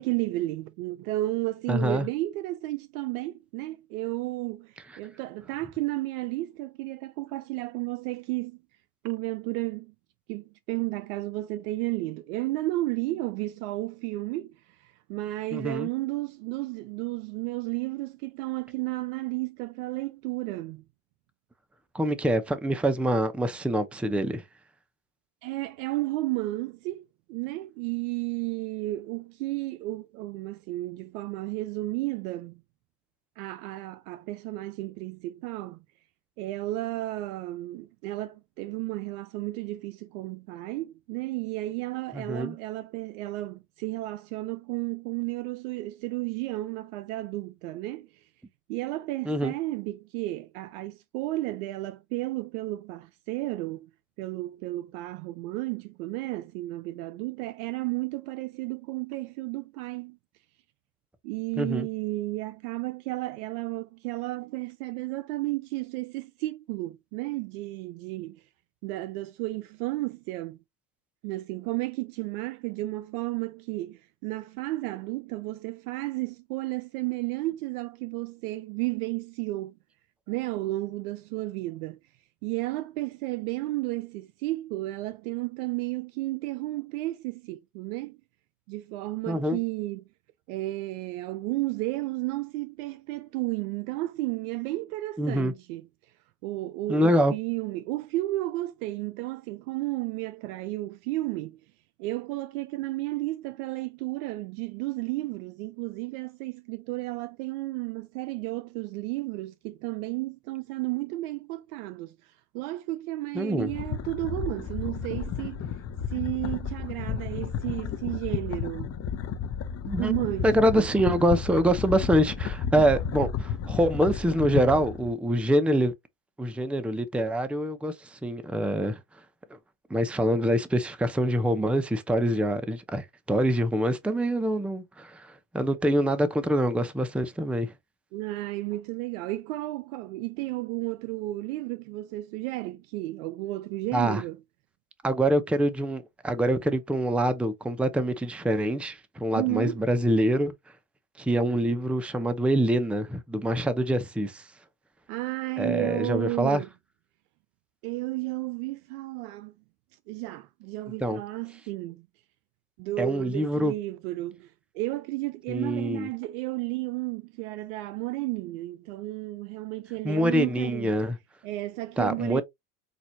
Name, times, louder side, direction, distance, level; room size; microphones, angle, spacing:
voice 1, 0.0-8.6 9.0-9.9 10.3-20.8 25.4-32.6 33.4-35.8 36.4-48.3 48.7-53.9 54.2-60.2 61.2-68.4 68.8-70.6 71.2-79.8 80.3-82.0 82.4-88.2 88.7-90.0 90.5-95.8 96.4-101.6 102.0-115.6 116.1-119.0 120.0-120.5 120.7-120.9 138.1-144.4 149.4-149.8 155.1-156.7 157.8-159.5 160.1-162.1 162.8-171.0 171.4-172.4, right 19 dB, 70° right, 0.6 m, -33 dB
voice 2, 1.7-2.1 15.5-15.9 21.9-24.4 42.1-42.5 49.2-49.5 61.6-61.9 89.3-89.6 95.2-95.5 96.9-97.3 113.3-113.7 119.9-120.1 120.4-125.9 126.4-129.0 129.9-137.7 143.9-144.2 145.0-150.5 151.2-154.5 155.6-156.6 161.0-161.2 163.0-163.7 165.5-166.1 170.0-171.2 172.0-172.4, right 1 dB, 5° right, 0.7 m, -25 dB
sound 1, 113.6-125.1, left 7 dB, 30° left, 0.7 m, -32 dB
6.0 x 2.6 x 2.7 m
hypercardioid pair, 85°, 46 cm